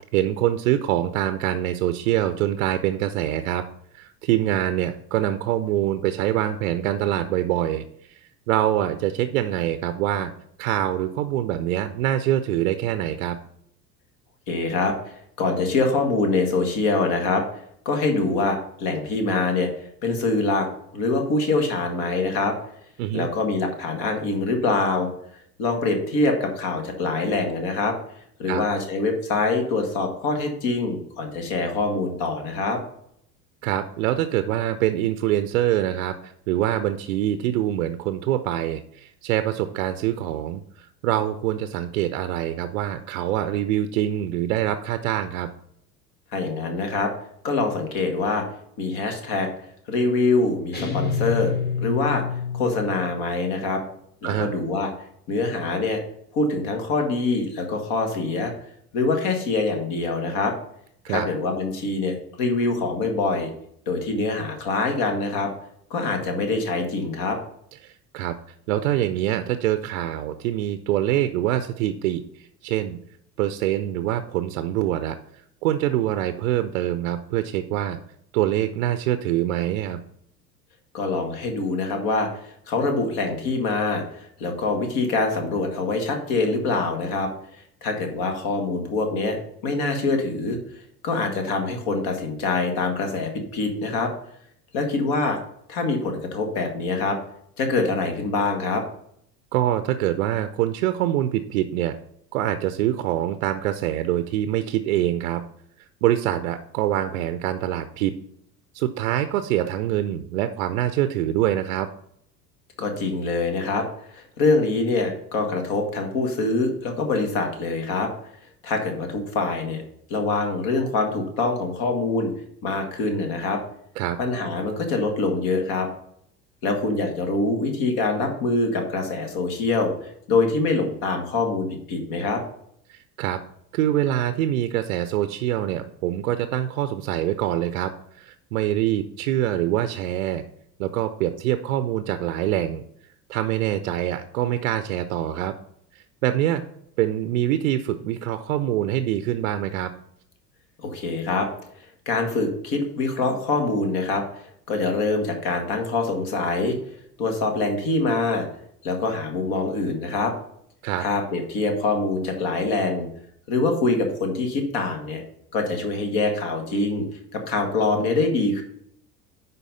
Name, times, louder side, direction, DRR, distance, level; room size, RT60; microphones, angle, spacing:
voice 1, 0.1-3.6 3.9-7.8 8.5-10.3 10.6-13.4 23.0-23.3 28.5-28.6 33.6-45.5 54.2-54.5 61.0-61.3 67.8-68.3 68.7-73.0 73.4-75.2 75.6-78.0 78.3-80.0 99.5-102.0 102.3-105.4 106.0-108.2 108.7-111.9 124.0-124.2 132.9-133.4 133.7-137.9 138.2-140.4 140.8-142.8 143.3-145.5 145.9-146.6 147.0-149.9 160.8-161.0, right 12 dB, 55° right, 10 dB, 0.7 m, -24 dB
voice 2, 14.5-17.4 17.9-19.7 20.0-20.7 20.9-22.6 23.1-25.1 25.6-28.0 28.4-32.8 46.3-47.1 47.4-48.4 48.8-49.5 49.9-51.5 51.8-52.2 52.5-53.8 54.2-54.9 55.3-56.0 56.3-58.5 58.9-60.5 61.1-63.5 63.9-65.5 65.9-67.4 80.9-82.3 82.7-87.3 87.8-89.4 89.6-90.6 91.0-94.1 94.7-95.4 95.7-97.2 97.6-98.8 112.8-113.9 114.1-118.1 118.6-119.8 120.1-122.3 122.6-123.6 124.2-125.9 126.6-129.9 130.3-132.4 150.8-151.5 152.1-156.7 157.2-158.5 158.8-160.3 161.0-163.1 163.5-165.2 165.5-167.1 167.3-168.6, left 3 dB, 50° left, 4 dB, 1.9 m, -24 dB
sound 1, 50.7-53.3, left 6 dB, 20° left, 1.6 m, -27 dB
10.0 x 4.1 x 5.5 m, 0.69 s
figure-of-eight pair, 70°, 49 cm